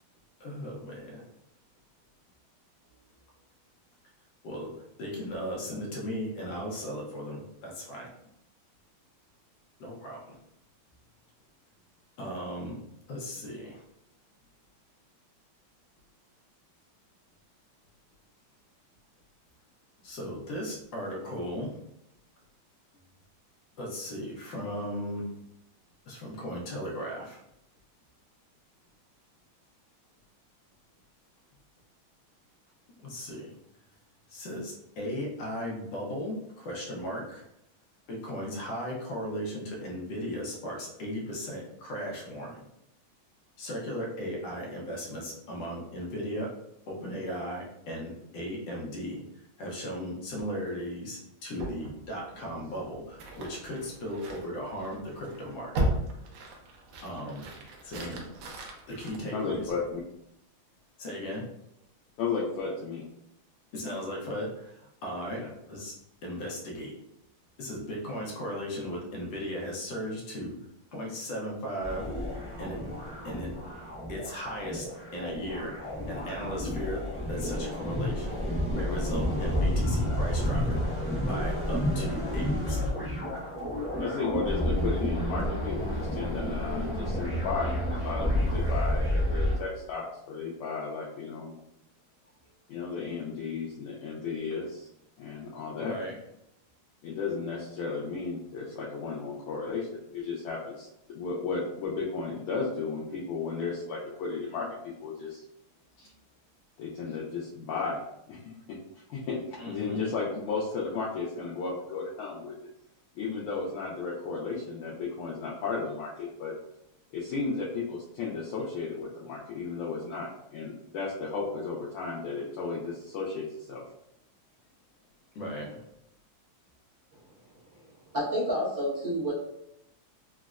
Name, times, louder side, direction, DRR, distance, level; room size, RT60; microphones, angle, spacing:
voice 1, 0.4-1.2 4.4-4.7 5.0-8.1 9.8-10.4 12.2-12.8 13.1-13.8 20.0-21.8 23.8-25.3 26.1-27.4 32.9-33.5 34.3-37.4 38.1-42.6 43.6-46.5 46.9-55.8 57.0-57.4 57.8-58.3 58.9-59.9 61.0-61.5 63.7-65.4 65.7-65.9 66.2-66.9 67.6-70.6 70.9-72.1 72.6-72.8 73.2-73.5 74.1-74.9 75.1-77.0 77.3-82.9 95.8-96.2 109.6-110.0 125.3-125.8, equal, 65° left, -2 dB, 1.3 m, -36 dB
sound 1, 51.6-60.0, right 1 dB, 75° right, 1.2 m, -37 dB
voice 2, 59.3-60.0 62.2-63.0 65.3-65.5 84.0-91.6 92.7-94.9 95.2-95.9 97.0-100.9 101.1-105.4 106.0-106.1 106.8-112.5 113.1-116.5 117.1-123.8, left 4 dB, 85° left, -5 dB, 1.5 m, -34 dB
sound 2, 71.8-89.5, equal, 10° left, 0.8 m, -30 dB
voice 3, 128.1-129.3, equal, 35° right, -8 dB, 0.9 m, -29 dB
4.0 x 2.0 x 2.3 m, 0.80 s
omnidirectional pair, 2.3 m